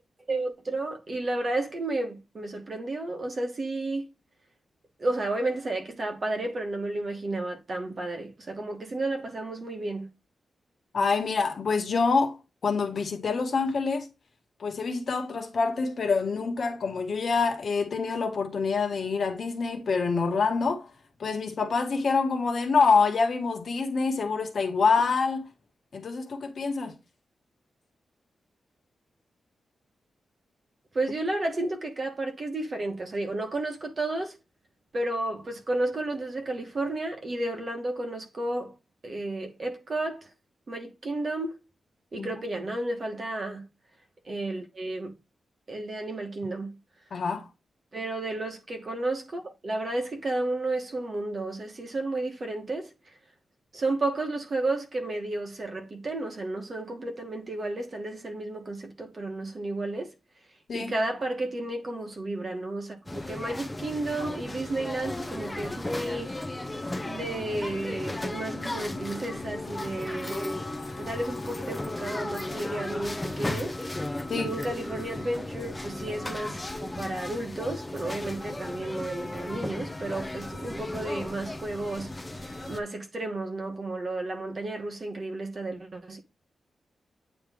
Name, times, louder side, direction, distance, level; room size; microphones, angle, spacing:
voice 1, 0.3-4.0 5.0-10.1 25.0-25.1 30.9-34.4 34.9-38.7 39.0-40.3 40.7-41.6 42.1-43.6 44.2-45.1 45.7-46.8 47.9-53.1 53.7-60.1 60.7-66.4 67.0-70.6 71.0-73.8 74.3-86.2, right 2 dB, 35° right, 1.2 m, -32 dB
voice 2, 10.9-14.1 14.6-20.9 21.2-25.5 25.9-27.0 42.1-42.3 47.1-47.5 60.7-60.9 74.3-74.5, left 4 dB, 50° left, 1.4 m, -26 dB
sound 1, 63.1-82.8, left 2 dB, 10° left, 0.7 m, -35 dB
sound 2, 67.2-72.7, left 5 dB, 70° left, 1.4 m, -45 dB
9.1 x 3.1 x 3.5 m
wide cardioid pair, 175°, 0 cm